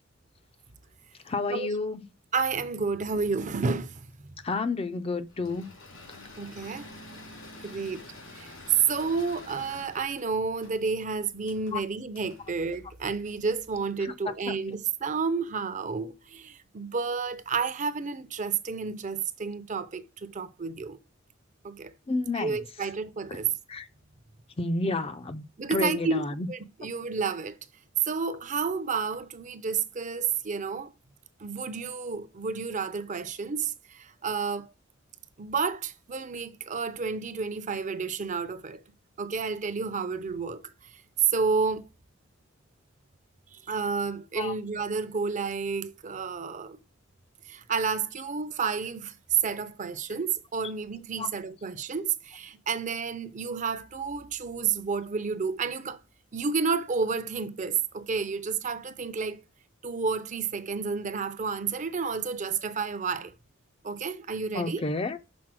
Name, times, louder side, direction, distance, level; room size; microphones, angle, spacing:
voice 1, 1.2-2.0 4.4-5.7 11.7-11.8 14.0-14.5 22.1-22.6 23.7-23.9 24.6-25.4 25.7-26.5 44.4-44.5 51.2-51.3 64.5-65.2, left 3 dB, 30° left, 0.4 m, -30 dB
voice 2, 2.3-4.1 6.4-6.9 7.6-8.1 8.3-8.5 8.9-21.0 21.6-21.9 22.3-23.5 25.6-26.2 26.5-27.6 28.0-30.9 31.4-34.7 35.4-38.8 39.2-40.7 41.3-41.9 43.7-46.8 47.5-49.2 49.4-56.0 56.3-59.4 59.8-63.3 63.8-64.8, right 5 dB, 40° right, 0.6 m, -31 dB
Engine / Mechanisms, 5.3-13.7, left 2 dB, 85° left, 3.0 m, -48 dB
6.2 x 4.0 x 6.1 m
head